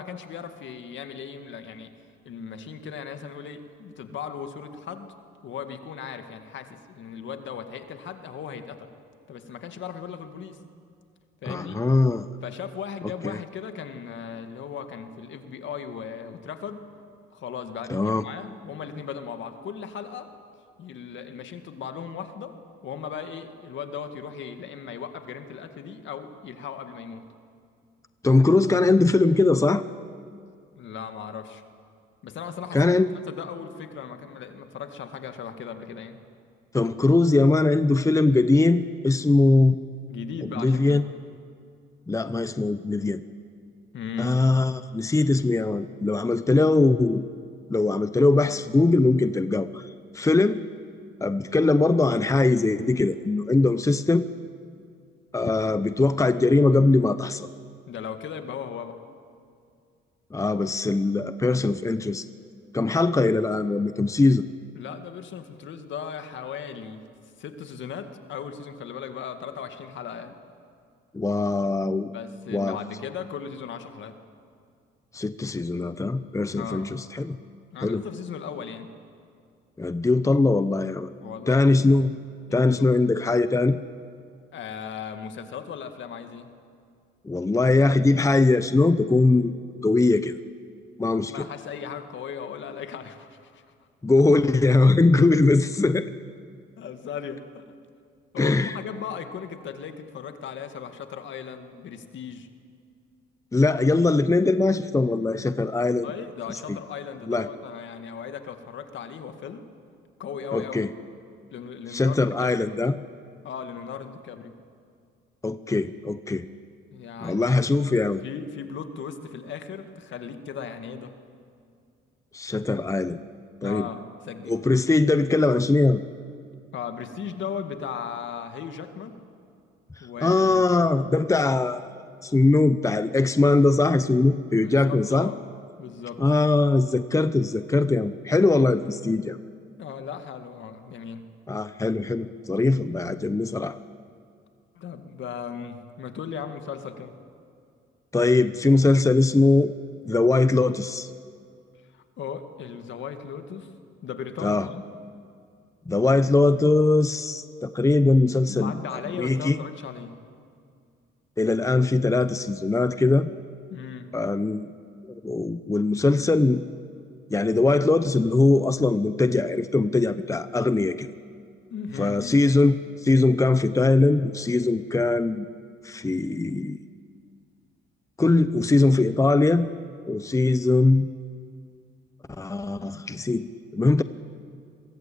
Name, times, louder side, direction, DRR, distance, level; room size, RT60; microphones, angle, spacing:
voice 1, 0.0-1.9 2.3-5.1 5.4-8.9 9.3-10.6 11.4-11.8 12.4-16.8 17.3-20.3 20.8-22.6 22.8-27.3 30.8-31.6 32.2-36.2 40.1-41.0 43.9-44.4 55.4-55.7 57.9-59.0 64.8-67.1 67.4-70.3 72.1-74.2 76.6-76.9 77.7-78.9 81.2-81.8 82.5-82.9 84.5-86.5 91.2-93.6 96.8-97.8 98.3-102.5 105.8-109.7 110.2-110.9 111.5-112.7 113.4-114.5 116.9-117.6 118.2-121.1 123.6-124.6 126.7-129.2 130.0-130.6 134.6-135.4 135.8-136.2 139.8-141.3 144.8-147.1 151.9-153.7 154.0-154.8 158.5-160.2 163.7-164.1 171.7-172.4 182.8-183.1, left 7 dB, 70° left, 8 dB, 2.1 m, -37 dB
voice 2, 11.5-12.3 13.2-13.4 17.9-18.2 28.2-29.8 32.7-33.1 36.7-39.8 40.5-41.0 42.1-43.2 44.2-47.3 47.7-49.9 50.1-50.7 51.2-54.3 55.3-57.5 60.3-62.2 62.7-64.4 71.1-72.1 72.5-72.8 75.1-77.4 77.8-78.0 79.8-81.1 81.5-82.2 82.5-83.8 87.2-89.6 89.8-90.3 91.0-91.5 94.0-96.1 98.4-98.8 103.5-106.1 106.7-106.8 107.3-107.5 110.5-110.9 111.9-112.9 115.4-116.4 117.2-118.2 122.3-123.2 123.6-123.9 124.5-126.0 130.2-131.9 132.2-135.3 136.2-139.4 141.5-143.8 148.1-149.7 150.1-151.1 154.4-154.7 155.9-158.7 159.2-159.6 161.4-163.3 164.1-164.7 165.0-166.6 167.3-171.1 172.0-175.5 175.8-176.8 178.2-179.7 180.1-181.1 182.4-184.0, left 3 dB, 15° left, 12 dB, 0.9 m, -21 dB
25.0 x 23.0 x 8.8 m, 2.2 s
cardioid pair, 90°, 20 cm